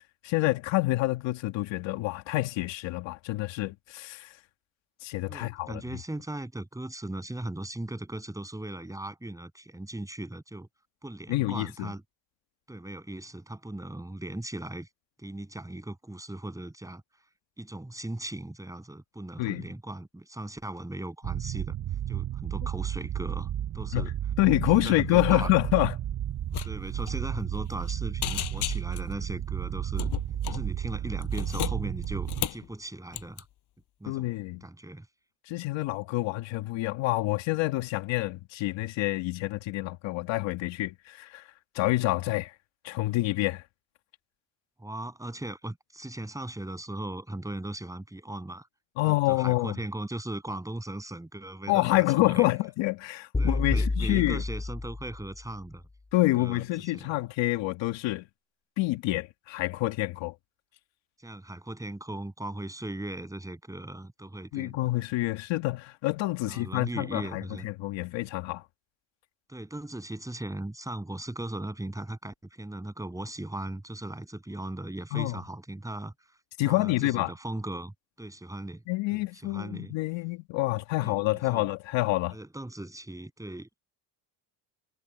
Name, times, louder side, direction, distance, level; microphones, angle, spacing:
voice 1, 0.2-4.4 5.0-5.8 11.3-11.9 19.4-19.6 23.9-24.1 24.4-26.0 34.0-34.6 35.5-41.5 41.7-42.5 42.8-43.6 49.0-49.8 51.7-54.4 56.1-58.2 58.8-60.3 64.5-68.6 75.1-75.4 76.6-77.3 78.9-82.4, left 19 dB, 75° left, 1.7 m, -27 dB
voice 2, 5.3-10.7 11.0-12.0 12.7-14.9 15.2-17.0 17.6-21.8 22.1-24.1 24.7-25.5 26.6-30.1 30.5-33.4 34.0-34.3 34.6-35.1 44.8-48.7 49.0-52.5 53.4-55.8 56.4-57.1 61.2-64.8 66.4-67.6 69.5-78.8 79.1-79.9 81.0-81.6 82.3-83.8, right 1 dB, 5° right, 7.8 m, -38 dB
sound 1, 21.2-32.5, right 11 dB, 35° right, 0.6 m, -32 dB
sound 2, 26.5-26.7 26.9-27.1 27.5-27.9 28.2-29.1 29.9-30.7 31.2-32.7 33.1-33.4, left 12 dB, 60° left, 6.1 m, -33 dB
sound 3, 53.3-55.5, left 3 dB, 15° left, 3.6 m, -29 dB
cardioid pair, 110°, 45 cm